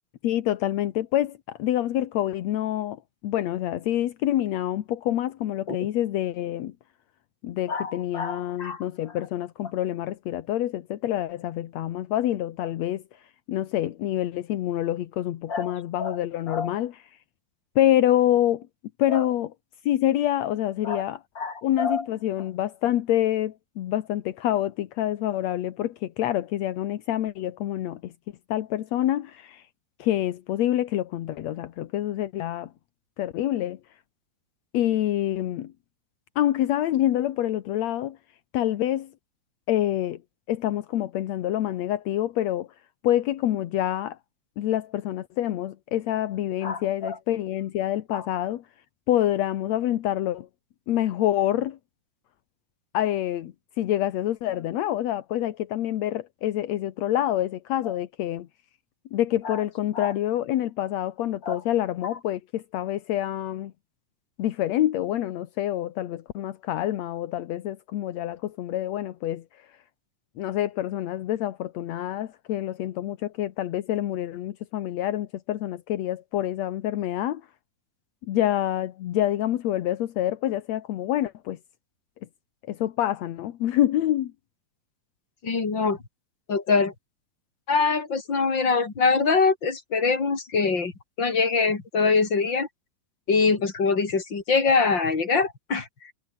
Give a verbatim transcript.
Sí, totalmente. Pues ah, digamos que el COVID no, bueno, o sea, sí discriminaba un poco más como lo que dices de, de que tenían, no sé, personas con problemas respiratorios, etcétera, les afectaba más fácil o tal vez, no sé, niveles inmunológicos un poco más bajos de lo normal. Pero, pero sí sería, o sea, sería una situación bastante, bastante caótica, desfavorable, porque claro, que se haga un examen y diga como no, es que es tal persona que es posible que lo contraiga, o sea, creo que eso sería terrible. Y aunque sabes, viéndolo por el otro lado, tal vez eh, estamos como pensando lo más negativo, pero puede que como ya las personas tenemos esa vivencia, esa experiencia del pasado, podamos afrontarlo mejor eh, si llegase a suceder de nuevo. O sea, pues hay que también ver ese, ese otro lado, ese caso de que, de que por el contrario, en el pasado, cuando todo se alarmó, puede que esta vez sea diferente, o bueno, no sé, o tal vez con más calma, o tal vez es como ya la costumbre de, bueno, pues, no sé, personas desafortunadas, que lo siento mucho, que tal vez se le murieron muchos familiares, muchas personas queridas por esa enfermedad, ya, ya digamos, si vuelve a suceder, pues ya sea como, bueno, pues es- eso pasa, ¿no? Sí, no, total. Ah, pues no, mira, la verdad esperemos que no llegue todavía ese día y pues como dices, si llega a llegar,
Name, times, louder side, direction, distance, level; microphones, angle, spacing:
voice 1, 0.2-6.7 7.4-13.0 13.5-17.0 17.8-18.7 19.0-19.5 19.9-21.2 21.6-28.1 28.5-29.6 30.0-32.7 33.2-33.8 34.7-35.7 36.4-38.2 38.5-39.1 39.7-40.2 40.5-42.7 43.0-44.2 44.6-48.6 49.1-50.5 50.9-51.8 52.9-58.5 59.1-63.7 64.4-69.4 70.4-77.4 78.3-81.6 82.7-84.3, left 12 dB, 65° left, 1.8 m, -26 dB
voice 2, 7.7-8.8 15.5-15.7 16.0-16.2 16.5-16.7 19.1-19.2 20.8-21.0 21.4-22.0 46.6-47.1 48.1-48.2 59.4-59.6 60.0-60.1 61.4-61.6 85.4-86.0 86.5-86.9 87.7-90.9 91.2-92.7 93.3-95.9, left 4 dB, 30° left, 4.2 m, -24 dB
omnidirectional pair, 4.3 m